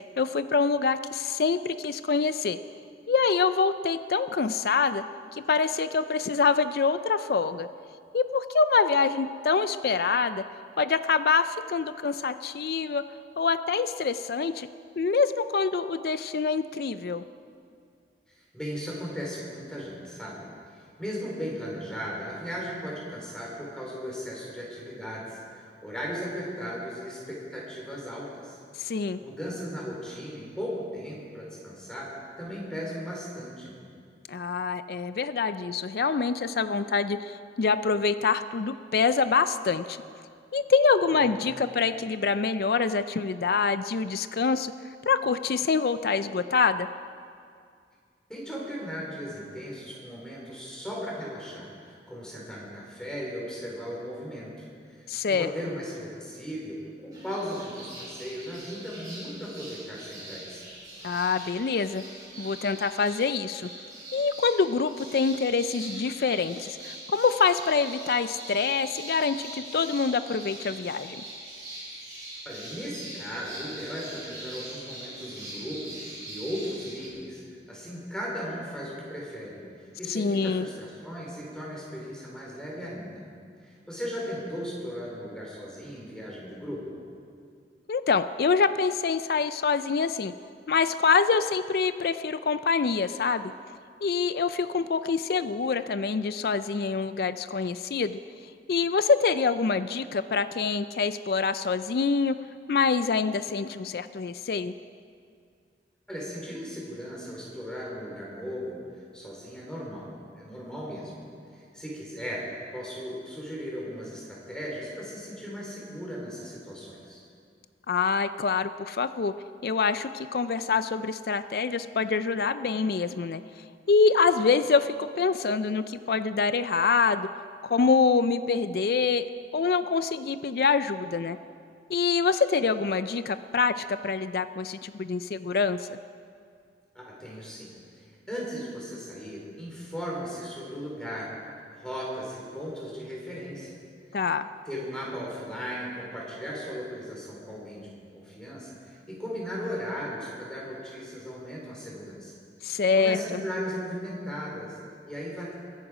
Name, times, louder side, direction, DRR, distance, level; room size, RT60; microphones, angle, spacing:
voice 1, 0.2-2.6 3.1-5.0 5.3-7.7 8.1-10.4 10.8-13.1 13.4-14.7 15.0-17.2 28.8-29.2 34.3-40.0 40.5-44.7 45.1-46.9 55.1-55.5 61.0-62.0 62.4-63.7 64.1-71.2 80.1-80.7 87.9-90.3 90.7-93.5 94.0-98.2 98.7-102.4 102.7-104.7 117.9-119.3 119.6-123.4 123.9-127.3 127.6-129.3 129.5-131.4 131.9-136.0 144.1-144.5 152.6-153.4, left 5 dB, 60° left, 12 dB, 0.4 m, -25 dB
voice 2, 18.3-20.5 20.8-28.6 28.9-32.1 32.4-33.8 41.1-41.4 48.3-60.6 72.5-77.4 77.7-79.6 80.0-83.2 83.6-87.0 106.1-108.8 109.1-110.1 110.3-111.1 111.5-112.4 112.7-117.2 136.9-137.7 138.3-141.3 141.7-143.8 144.1-144.3 144.6-152.3 152.7-154.8 155.1-155.5, equal, 5° left, -4 dB, 4.0 m, -37 dB
sound 1, 57.1-77.1, right 1 dB, 20° right, 5.2 m, -42 dB
23.0 x 11.0 x 4.9 m, 2.3 s
head